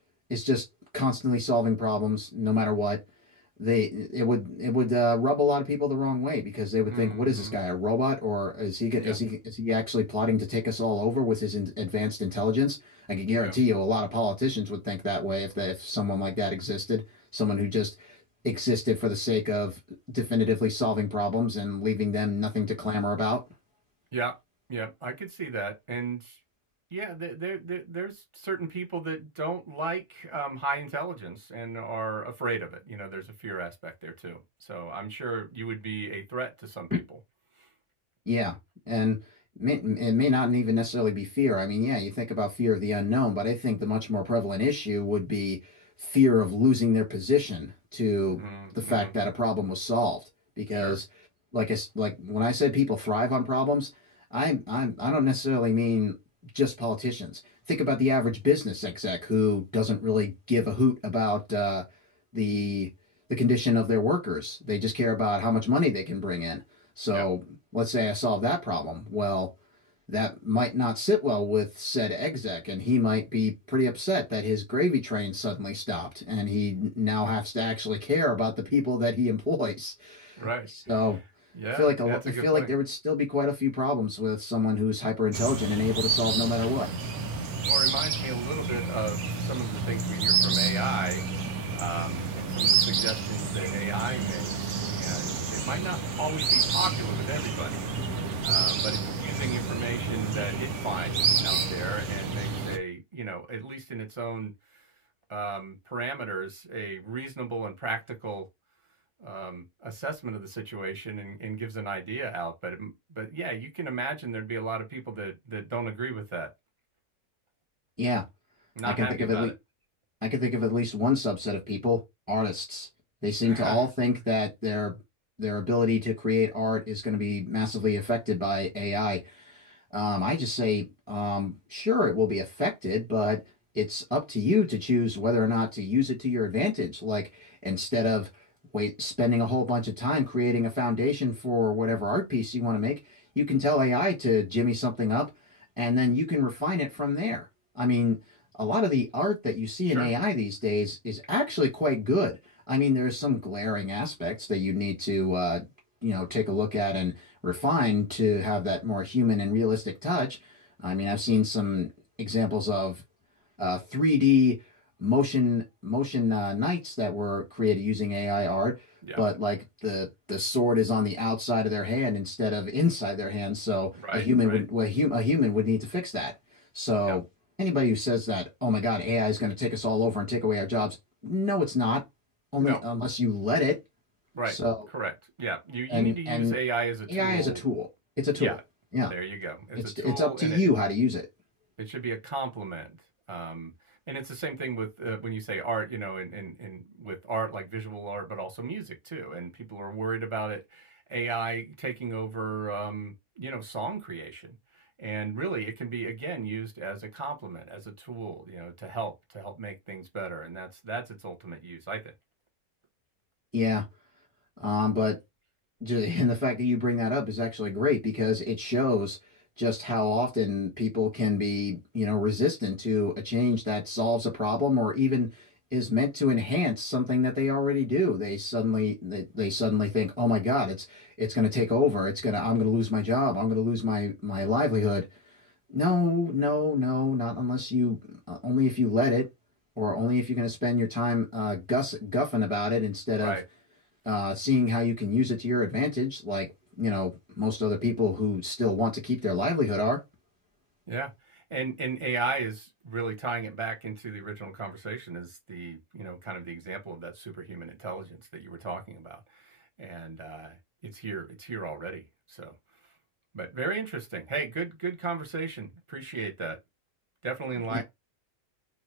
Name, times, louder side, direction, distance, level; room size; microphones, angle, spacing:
voice 1, 0.3-0.6 0.9-3.0 3.6-17.0 17.3-18.2 18.4-19.8 20.1-23.4 38.3-38.5 38.9-39.2 39.6-48.4 48.7-50.2 50.6-51.0 51.5-53.9 54.3-56.1 56.5-57.4 57.7-61.8 62.3-62.9 63.3-66.6 67.0-67.4 67.7-69.5 70.1-81.2 81.7-86.9 118.0-118.2 118.8-119.5 120.2-122.0 122.3-122.9 123.2-125.0 125.4-133.4 133.7-138.3 138.7-145.3 145.8-147.5 147.7-148.2 148.6-152.4 152.7-155.6 156.0-160.5 160.8-161.9 162.2-163.0 163.6-164.6 165.0-168.7 169.2-176.3 176.7-177.2 177.6-181.0 181.2-182.0 182.5-183.8 184.5-184.8 185.9-186.5 187.1-187.9 188.2-188.5 188.9-189.1 190.0-191.2 213.5-213.8 214.6-215.2 215.8-219.2 219.6-225.4 225.7-235.0 235.7-238.0 238.3-239.3 239.8-243.3 244.0-246.5 246.8-247.1 247.4-250.0 267.7-267.8, left 3 dB, 5° right, 1.1 m, -26 dB
voice 2, 6.8-7.6 9.0-9.2 13.3-13.6 24.1-24.3 24.7-26.4 26.9-37.2 48.3-49.1 50.7-51.0 67.0-67.3 80.4-81.3 81.5-82.8 87.6-91.2 91.7-97.8 98.4-104.5 105.3-108.4 109.2-116.5 118.8-119.6 123.4-123.9 149.9-150.1 169.0-169.2 173.9-174.6 176.9-177.2 182.6-182.8 184.3-184.6 184.9-187.6 188.3-188.6 189.1-190.7 191.8-192.9 193.3-193.7 194.1-204.5 205.0-212.1 243.2-243.4 250.9-260.6 260.8-262.0 262.3-262.5 263.3-266.6 267.2-267.8, right 4 dB, 30° right, 0.6 m, -34 dB
sound 1, 85.3-102.8, right 5 dB, 90° right, 1.2 m, -28 dB
3.0 x 2.7 x 4.4 m
omnidirectional pair, 1.5 m